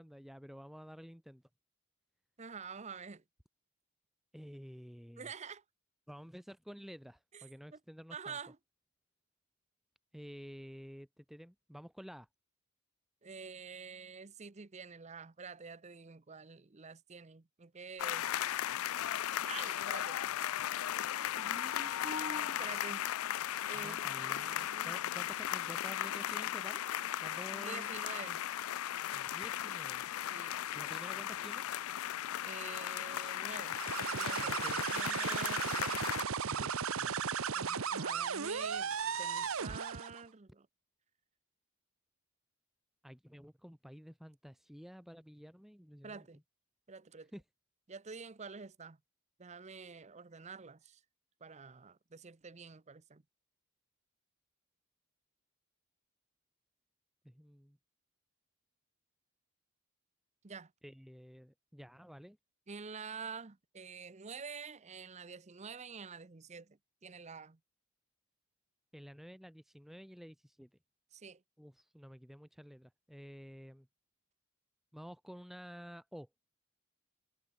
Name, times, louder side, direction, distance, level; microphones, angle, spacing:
voice 1, 0.0-1.4 4.3-5.3 6.1-8.4 10.1-12.3 23.7-26.8 27.2-27.9 29.1-30.0 30.7-31.7 34.4-35.1 36.5-37.2 43.0-46.3 47.3-47.4 57.2-57.8 60.8-62.4 68.9-70.7 71.6-73.9 74.9-76.3, equal, ahead, 0.9 m, -51 dB
voice 2, 2.4-3.2 5.2-5.6 7.3-7.4 7.7-7.8 8.1-8.6 13.2-18.3 19.4-20.2 21.3-23.2 23.6-24.9 27.5-28.4 30.3-30.6 32.4-33.8 34.1-34.6 34.9-36.0 37.5-40.7 46.0-46.4 46.9-47.3 47.9-49.0 49.4-51.0 51.4-53.2 60.4-60.7 62.7-67.6 71.1-71.4, right 5 dB, 30° right, 0.7 m, -48 dB
sound 1, 18.0-36.2, left 11 dB, 70° left, 0.4 m, -37 dB
sound 2, 33.7-40.2, right 6 dB, 70° right, 0.9 m, -36 dB
head